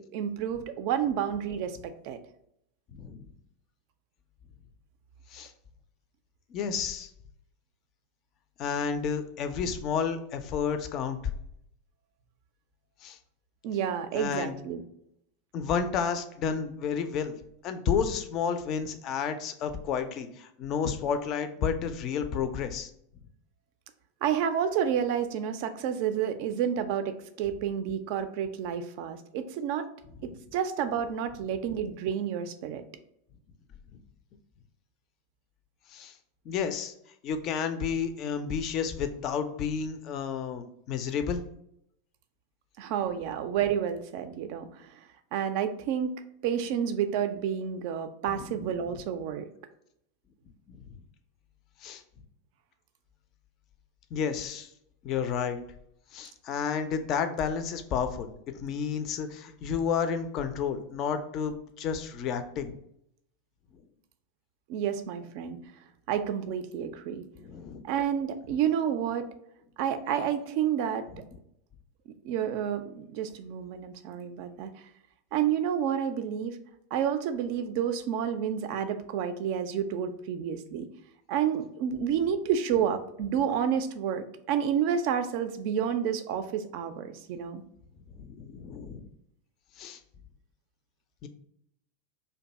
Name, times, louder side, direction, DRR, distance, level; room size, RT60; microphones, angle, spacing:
voice 1, 0.0-1.8 2.0-2.2 13.6-14.8 24.2-29.9 30.2-32.8 42.8-45.0 45.3-49.5 64.7-65.6 66.1-67.2 67.8-69.2 69.8-71.1 72.1-74.7 75.3-76.6 76.9-80.9 81.3-87.6, right 8 dB, 55° right, 9 dB, 0.3 m, -30 dB
voice 2, 2.9-3.2 5.3-5.5 6.5-7.1 8.6-11.3 13.0-13.2 14.1-14.6 15.5-17.3 17.6-22.9 30.3-30.4 35.9-36.1 36.5-36.9 37.2-41.4 48.3-48.7 50.7-50.8 51.8-52.0 54.1-54.7 55.0-55.6 56.1-62.8 67.3-67.8 71.1-71.2 88.1-89.1 89.8-90.0 91.2-91.3, left 6 dB, 45° left, 9 dB, 0.4 m, -31 dB
2.6 x 2.2 x 4.0 m, 0.76 s
figure-of-eight pair, 90°, 0 cm